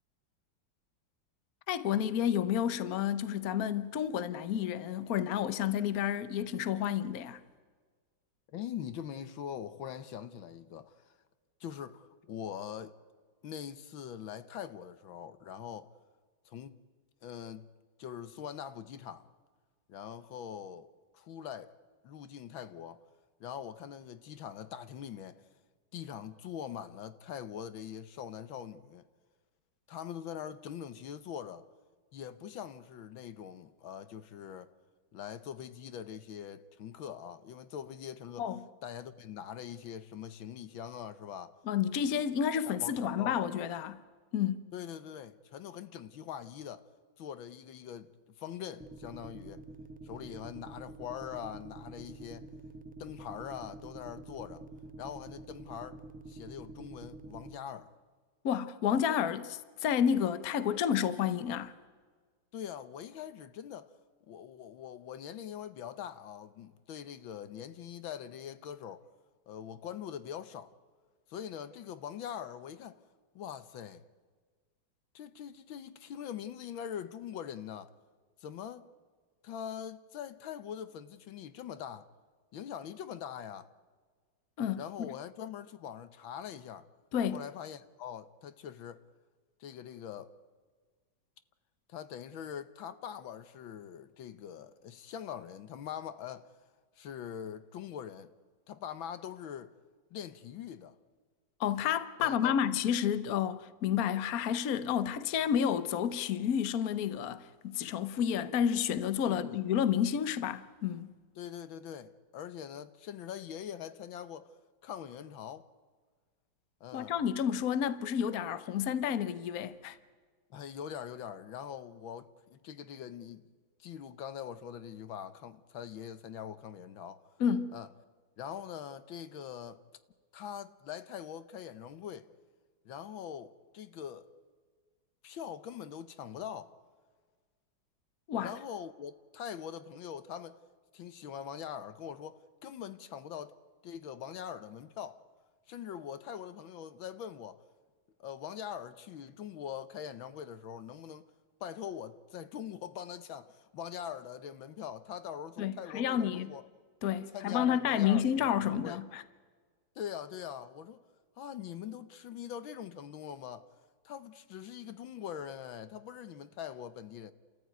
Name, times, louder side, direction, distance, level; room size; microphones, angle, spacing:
voice 1, 1.7-7.4 38.4-38.6 41.6-44.0 44.3-44.6 58.4-61.7 84.6-85.1 87.1-87.4 101.6-111.1 116.9-120.0 127.4-127.8 138.3-138.5 155.6-156.5 157.0-159.2, left 9 dB, 55° left, 1.2 m, -30 dB
voice 2, 8.5-11.1 11.6-12.9 13.4-15.9 16.5-16.8 17.2-17.7 18.0-19.3 19.9-20.9 21.1-21.7 22.0-23.0 23.4-25.4 25.9-29.0 29.9-31.7 32.1-34.7 35.1-38.5 38.8-41.6 42.7-43.4 44.7-46.8 47.2-48.1 48.4-49.6 50.0-52.5 53.0-54.6 55.0-56.0 56.3-57.9 62.5-63.9 64.3-69.0 69.5-70.7 71.3-73.0 73.3-74.0 75.1-77.9 78.4-78.9 79.4-82.1 82.5-83.7 84.7-86.9 87.3-89.0 89.6-90.3 91.9-96.5 97.0-98.3 98.7-99.7 100.1-101.0 102.2-102.5 109.3-109.6 111.4-114.5 114.8-115.7 116.8-117.1 120.5-123.4 123.8-127.2 127.7-127.9 128.4-129.8 130.3-132.3 132.8-134.3 135.2-136.8 138.4-140.6 140.9-143.6 143.8-145.2 145.7-147.6 148.2-151.3 151.6-156.7 157.3-159.0 160.0-161.0 161.4-163.7 164.0-167.3, left 9 dB, 75° left, 1.7 m, -43 dB
Medium Text Blip, 48.8-57.5, right 2 dB, 10° right, 0.5 m, -47 dB
29.5 x 14.0 x 9.3 m
omnidirectional pair, 2.2 m